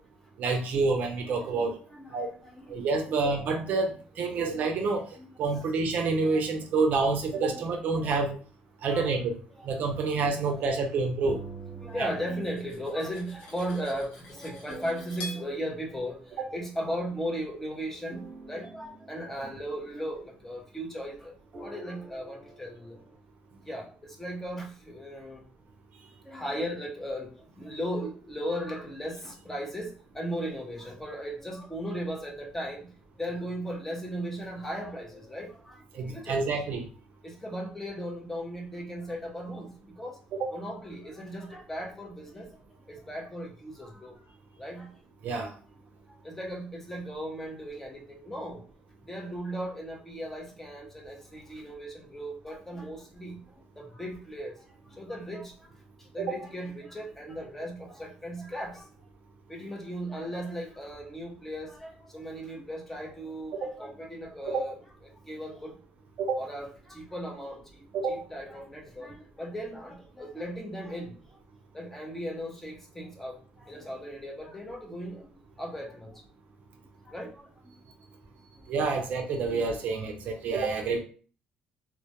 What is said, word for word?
like Geo when we talk about. Uh, yes, but but the thing is like you know competition innovation slow down if customer don't have alternative. The company has no pressure to improve. Yeah, definitely, bro. As in, for uh, six, five, five to six uh, years before, it's about more i- innovation, right? And uh, low, low, like uh, future. Is, uh, what I like uh, want to tell. Yeah, it's like a f- uh, higher, like uh, low, lower, like less prices and more innovation. For uh, just Uno Rivers at the time, they are going for less innovation and higher prices, right? Ex- Isn't it? Exactly. It's the one player don't dominate, they can set up a rules because monopoly isn't just bad for business, it's bad for users, bro. Right? Yeah. It's like a, it's like government doing anything. No, they are ruled out in a P L I scams and S C G innovation group, but the mostly the big players. So the rich, the rich get richer, and the rest of segment scraps. Pretty much, you unless like uh, new players, so many new players try to compete in a uh, give a good or a cheaper amount, cheap cheap type of network, but they're not uh, letting them in. Like M V N O shakes things up in a southern India, but they're not going up that much, right? Yeah, exactly the way you're saying. Exactly, I agree.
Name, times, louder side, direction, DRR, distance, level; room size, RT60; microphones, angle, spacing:
voice 1, 0.4-1.7 2.1-2.3 2.7-5.0 5.4-8.4 8.8-9.3 9.6-11.4 12.0-12.1 16.4-16.5 36.0-36.9 40.3-40.5 45.2-45.5 56.2-56.3 63.5-63.7 64.5-64.6 66.2-66.4 67.9-68.1 78.7-81.0, right 4 dB, 55° right, 4 dB, 0.4 m, -28 dB
voice 2, 1.2-2.7 3.0-3.2 4.2-4.6 5.1-5.3 6.0-6.6 7.5-7.6 8.0-8.1 8.8-9.1 9.6-9.7 11.7-21.3 21.6-23.0 23.6-25.4 26.2-32.9 33.2-36.5 37.2-40.2 40.5-42.5 42.9-44.2 44.6-44.9 46.2-48.6 49.1-55.5 56.0-58.9 59.5-64.8 65.3-65.7 66.4-67.8 68.1-71.1 71.7-76.2 77.1-77.5 78.6-78.7, equal, 10° left, -1 dB, 0.5 m, -37 dB
sound 1, 11.2-17.4 18.1-20.8 21.5-23.1, right 3 dB, 30° right, 0.8 m, -48 dB
Cutlery silverware, 12.2-15.4, left 2 dB, 90° left, 0.8 m, -45 dB
2.1 x 2.1 x 2.8 m, 0.41 s
cardioid pair, 125°, 3 cm